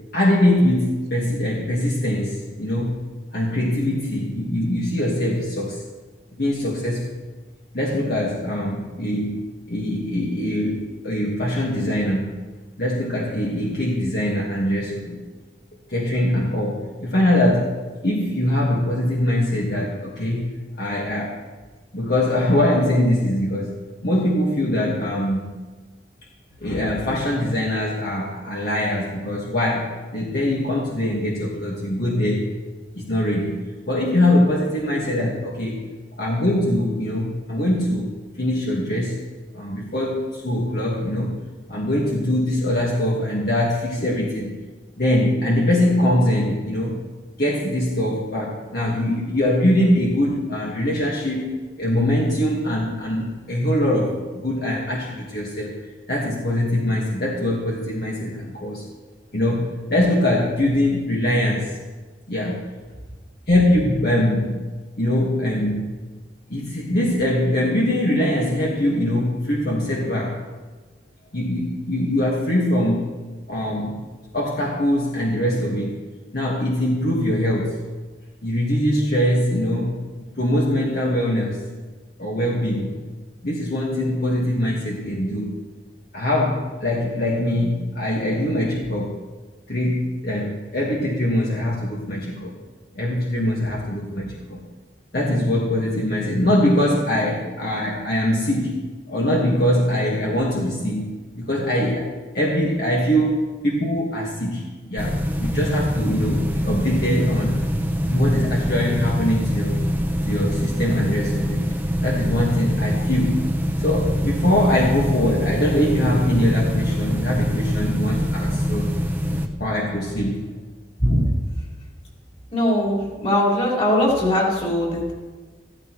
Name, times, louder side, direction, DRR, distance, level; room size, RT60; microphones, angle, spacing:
voice 1, 0.1-3.1 3.3-5.8 6.4-7.1 7.7-12.4 12.8-15.2 15.9-17.7 18.0-20.5 20.8-21.4 21.9-23.8 24.0-25.5 26.6-32.5 32.9-33.6 33.9-35.9 36.2-38.1 38.4-39.2 39.5-41.4 41.7-44.5 45.0-47.0 47.4-55.8 56.1-58.8 59.3-61.8 62.3-62.7 63.5-64.6 65.0-65.9 66.5-70.4 71.3-73.2 73.5-73.9 74.3-76.0 76.3-77.8 78.4-80.0 80.3-81.6 82.2-83.0 83.4-85.5 86.1-89.2 89.7-92.5 92.9-94.6 95.1-98.8 99.1-101.1 101.3-107.6 108.1-109.8 110.2-111.7 112.0-113.5 113.8-118.9 119.6-120.4, left 1 dB, 55° left, -3 dB, 1.6 m, -22 dB
sound 1, 105.0-119.5, equal, 10° right, 0.8 m, -24 dB
voice 2, 121.0-121.3 122.5-125.1, left 1 dB, 40° left, -4 dB, 4.3 m, -20 dB
15.5 x 13.5 x 3.1 m, 1.3 s
head